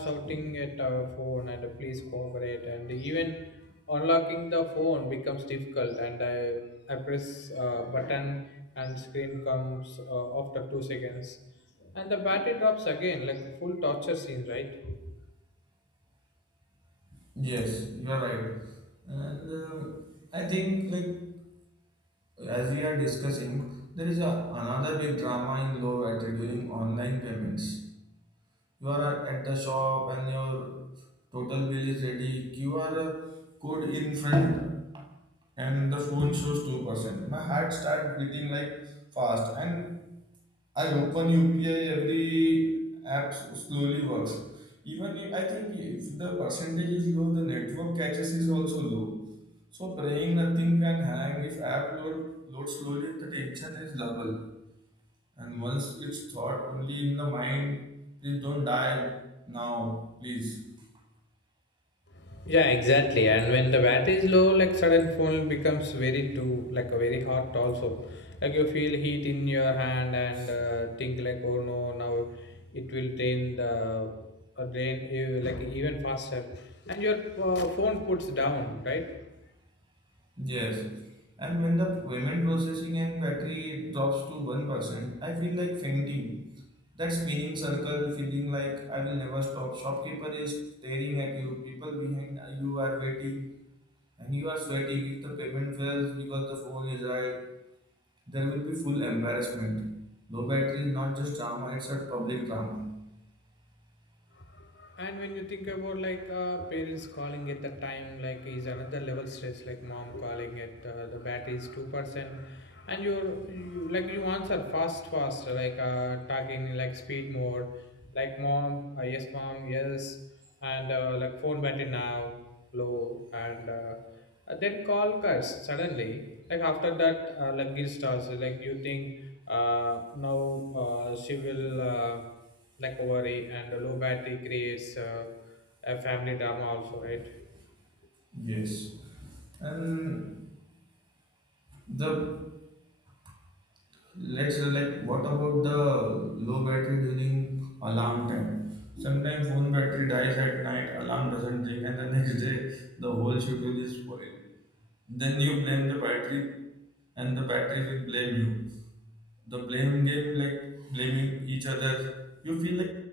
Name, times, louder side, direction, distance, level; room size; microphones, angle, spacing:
voice 1, 0.0-3.4 3.9-6.6 6.9-8.4 8.8-11.4 11.8-15.0 62.1-74.1 74.6-79.1 104.6-117.7 118.1-120.2 120.6-122.3 122.7-124.0 124.5-126.2 126.5-129.1 129.5-132.2 132.8-135.3 135.8-137.2, left 2 dB, 60° left, 4.1 m, -30 dB
voice 2, 17.4-18.7 19.0-20.1 20.3-21.4 22.4-27.8 28.8-30.8 31.3-35.1 35.6-38.8 39.2-40.0 40.8-44.5 44.8-49.3 49.8-54.5 55.4-57.8 58.2-59.2 59.5-60.6 80.4-81.1 81.4-86.5 87.0-93.4 94.2-97.5 98.3-100.0 100.3-103.0 138.3-140.4 141.9-142.5 144.1-154.4 155.1-156.5 157.2-158.7 159.5-162.8, equal, 25° right, 7.1 m, -30 dB
29.5 x 28.5 x 6.4 m
head